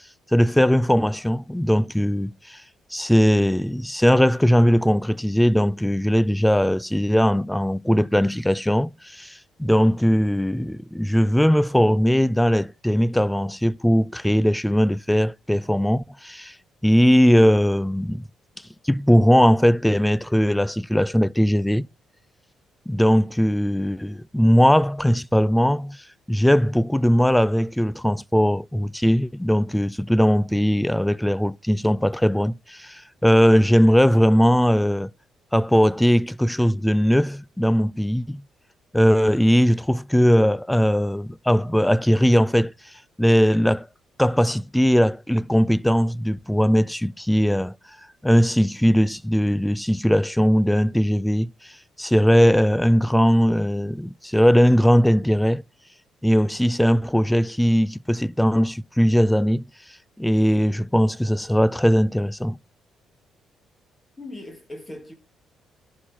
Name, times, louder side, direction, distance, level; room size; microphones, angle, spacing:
voice 1, 0.3-2.6 2.9-16.5 16.8-18.3 18.8-21.9 22.9-26.0 26.3-35.1 35.5-38.4 38.9-42.7 43.2-43.9 44.2-47.7 48.2-51.7 52.0-55.6 56.2-59.6 60.2-62.6, equal, 5° left, 0.3 m, -19 dB
voice 2, 64.2-65.1, left 1 dB, 25° left, 2.1 m, -38 dB
11.5 x 4.3 x 4.5 m
cardioid pair, 90°, 0 cm